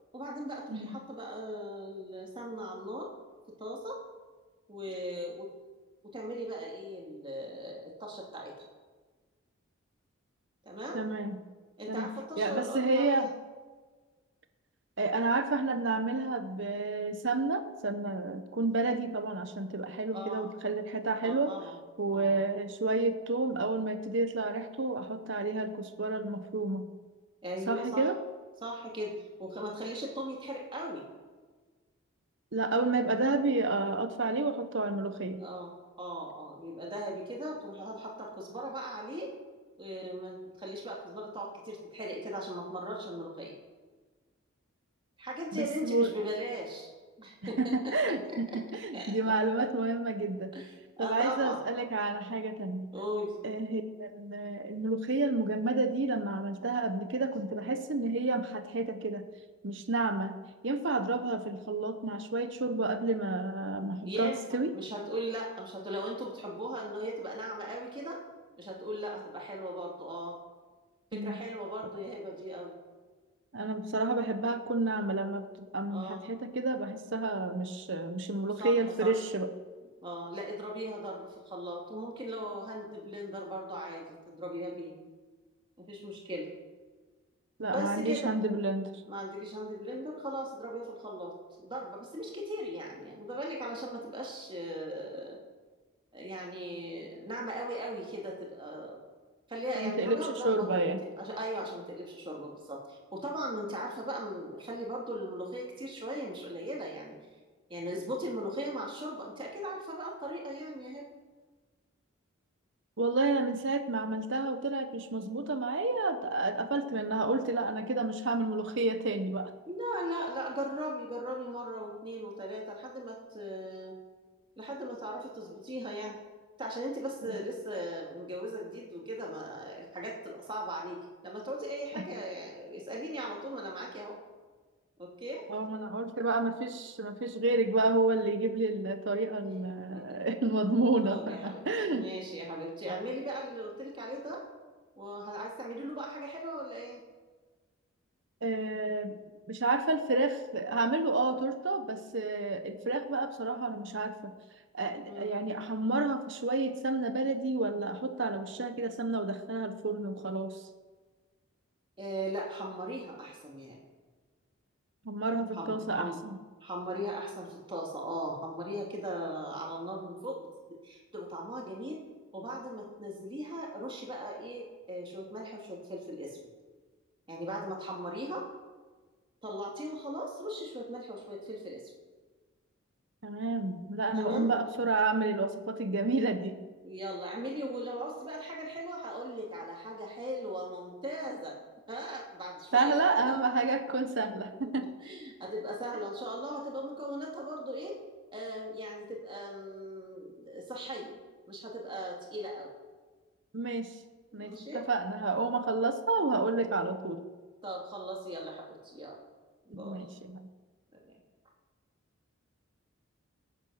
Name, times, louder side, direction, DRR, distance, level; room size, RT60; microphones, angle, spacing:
voice 1, 0.1-3.1 3.6-4.0 4.7-5.5 6.1-8.7 10.6-11.1 11.8-13.3 20.1-20.5 21.2-21.8 22.1-22.4 27.4-28.1 28.6-29.1 29.4-31.1 35.4-39.3 39.8-43.5 45.2-46.9 47.2-48.2 48.9-49.4 50.5-51.6 52.9-53.4 64.0-64.4 64.7-68.2 68.6-70.4 71.2-72.7 75.9-76.2 78.6-78.7 79.0-79.1 80.0-84.9 85.8-86.5 87.7-88.4 89.1-91.3 91.6-95.4 96.1-99.0 99.5-107.2 107.7-111.0 119.7-123.9 124.6-126.2 126.6-134.2 135.0-135.4 139.9-140.0 141.0-144.4 145.0-147.0 155.1-155.4 162.0-163.8 165.5-166.2 166.6-170.5 170.8-172.0 172.3-176.4 177.3-178.4 179.4-181.8 184.1-184.5 186.8-191.6 191.9-193.0 195.0-198.0 198.3-201.1 201.5-202.7 204.3-204.9 207.6-209.2 209.7-210.0 211.0-211.1, equal, 25° right, -1 dB, 2.6 m, -38 dB
voice 2, 10.9-11.4 11.9-12.1 12.4-13.3 15.0-21.5 22.0-26.9 27.7-28.2 32.5-35.4 45.5-46.1 47.6-50.5 51.0-52.9 53.4-59.2 59.6-60.4 60.6-64.7 71.1-71.4 73.5-79.5 87.6-88.9 99.7-101.0 113.0-119.5 127.2-127.3 132.0-132.1 135.5-142.1 148.4-149.2 149.5-154.3 154.7-160.6 165.0-166.4 183.2-186.6 192.7-194.9 203.5-203.9 204.3-207.2 209.7-210.5, right 3 dB, 60° right, 9 dB, 1.0 m, -30 dB
15.5 x 9.0 x 6.5 m, 1.4 s
head